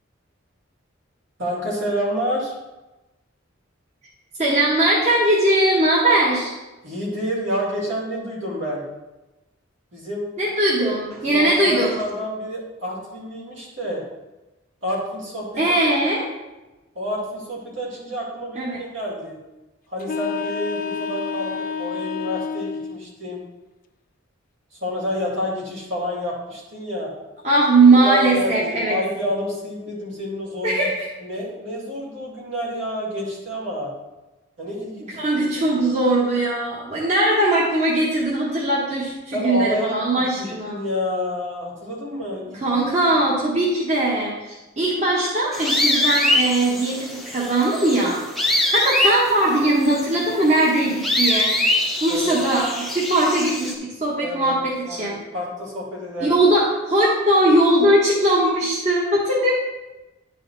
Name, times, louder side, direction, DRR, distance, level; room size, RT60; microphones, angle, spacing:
voice 1, 1.4-2.5 6.8-8.9 9.9-10.3 11.2-14.0 14.8-15.9 16.9-19.4 19.9-23.4 24.7-27.1 28.0-30.9 31.2-33.9 34.6-35.4 39.3-42.6 52.1-52.4 54.2-56.3, equal, 70° right, -4 dB, 2.5 m, -28 dB
voice 2, 4.4-6.5 10.4-11.9 15.6-16.2 18.6-18.8 27.4-29.0 30.6-31.0 35.2-40.8 42.6-48.2 48.7-51.6 52.0-53.7 54.0-55.2 56.2-59.5, right 1 dB, 35° right, -6 dB, 1.2 m, -19 dB
sound 1, 20.0-23.0, left 6 dB, 40° left, 0.3 m, -29 dB
sound 2, 45.5-53.7, left 1 dB, ahead, 0.7 m, -23 dB
10.5 x 4.1 x 3.9 m, 1.0 s
head